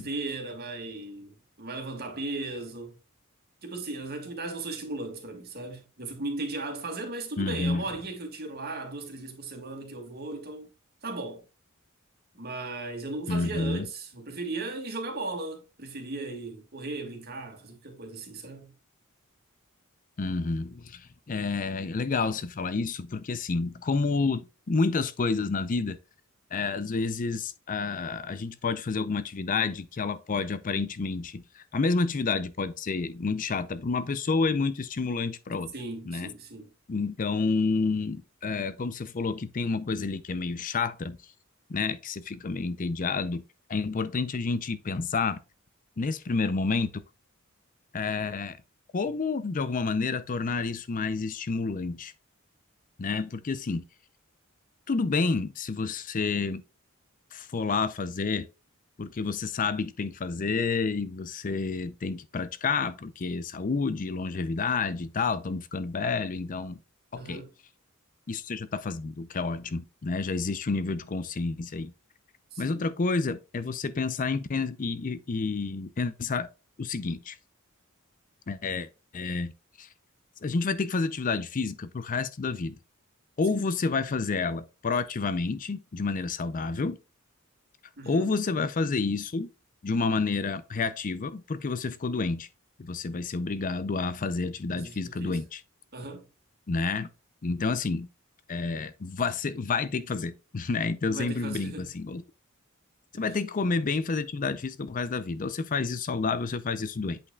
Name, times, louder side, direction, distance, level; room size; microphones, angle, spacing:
voice 1, 0.0-3.0 3.6-10.7 11.0-11.4 12.3-18.7 35.7-36.7 67.2-67.5 72.5-72.8 83.5-83.6 88.0-88.3 94.7-95.4 95.9-96.3 101.1-101.9, right 2 dB, 50° right, 1.9 m, -37 dB
voice 2, 7.4-7.9 13.3-13.9 20.2-26.0 26.5-35.7 36.0-36.3 36.9-41.2 41.7-43.4 43.7-45.4 46.0-47.0 47.9-48.6 48.9-52.1 53.0-53.8 54.9-56.6 57.3-58.5 59.0-66.8 67.1-67.4 68.3-71.9 72.6-76.5 76.8-77.4 78.5-79.5 79.8-79.9 80.4-82.8 83.4-87.0 88.1-89.5 89.8-92.5 92.8-95.6 96.7-97.1 97.4-98.1 98.5-102.2 103.1-107.2, left 4 dB, 40° left, 0.5 m, -29 dB
8.4 x 5.3 x 2.3 m
head